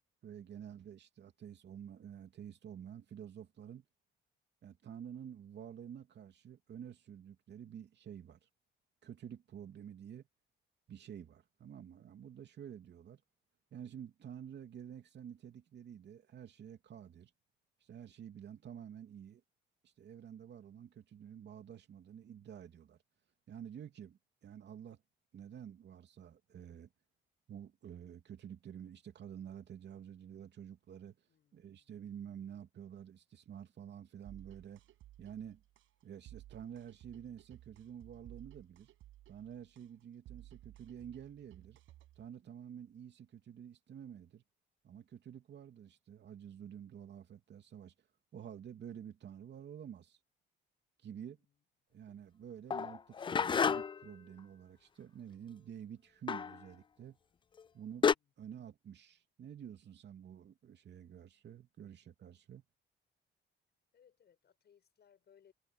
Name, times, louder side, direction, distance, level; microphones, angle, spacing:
voice 1, 0.2-3.8 4.6-8.4 9.0-10.3 10.9-13.2 13.7-17.3 17.8-19.4 19.8-23.0 23.5-25.0 25.3-26.9 27.5-31.1 31.5-34.8 35.2-35.6 36.0-38.9 39.3-41.8 42.2-44.4 44.8-47.9 48.3-50.2 51.0-51.4 51.9-57.2 57.7-58.1 58.4-62.6, right 9 dB, 60° right, 3.0 m, -50 dB
voice 2, 31.3-31.9 51.1-51.5 63.9-65.5, left 8 dB, 55° left, 7.3 m, -68 dB
sound 1, 34.3-42.3, right 14 dB, 85° right, 6.6 m, -57 dB
Pots and Pans, 52.7-54.1 56.3-56.6 57.6-57.7 58.0-58.1, left 6 dB, 25° left, 0.3 m, -30 dB
cardioid pair, 90°, 20 cm